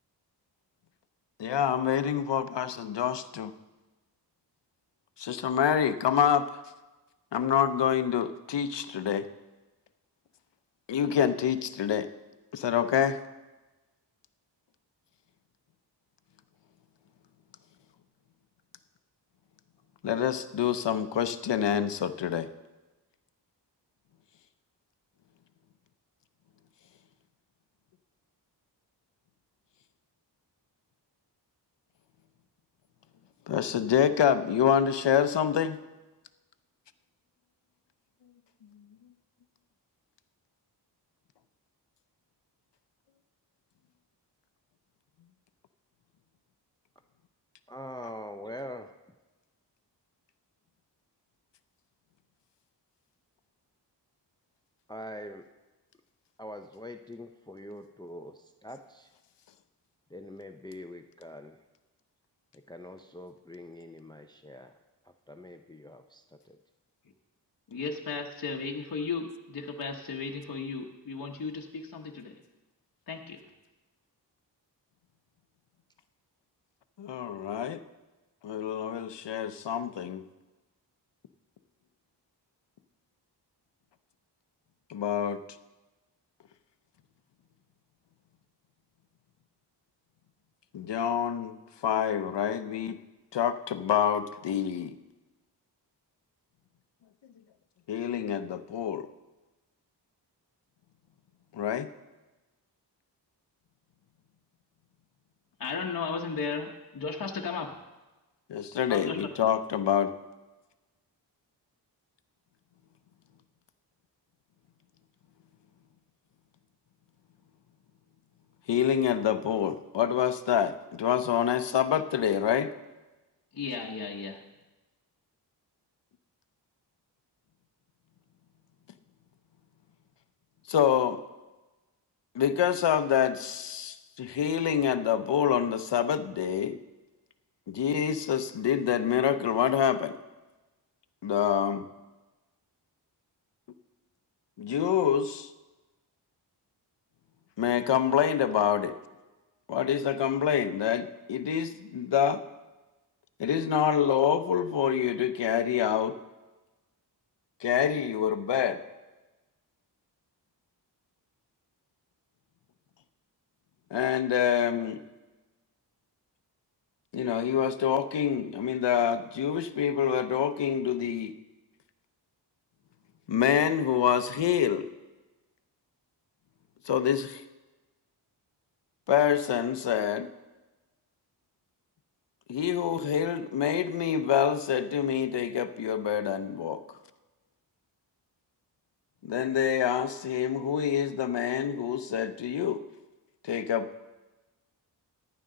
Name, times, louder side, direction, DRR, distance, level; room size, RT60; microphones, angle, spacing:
voice 1, 1.4-3.5 5.2-6.4 7.3-9.3 10.9-12.1 12.5-13.2 20.0-22.5 33.5-35.8 77.0-77.8 78.4-80.2 84.9-85.4 90.7-91.6 91.8-93.0 93.3-94.9 97.9-99.1 101.5-101.9 108.5-110.1 118.7-122.7 130.7-131.2 132.3-136.8 137.7-140.1 141.2-141.8 144.6-145.5 147.6-148.9 149.7-152.4 153.4-156.1 157.6-158.8 163.9-165.0 167.1-171.3 173.3-174.9 176.9-177.4 179.1-180.3 182.5-186.8 189.2-192.8 193.4-193.9, left 9 dB, 75° left, 12 dB, 0.7 m, -26 dB
voice 2, 47.7-48.9 54.9-55.5 56.4-59.1 60.1-61.6 62.5-64.8 65.0-66.6, left 1 dB, 10° left, 7 dB, 0.5 m, -44 dB
voice 3, 67.7-72.4 73.1-73.5 105.6-107.7 108.9-109.3 123.5-124.4, left 5 dB, 50° left, 1 dB, 1.0 m, -35 dB
14.5 x 10.5 x 3.8 m, 1.1 s
wide cardioid pair, 95°, 43 cm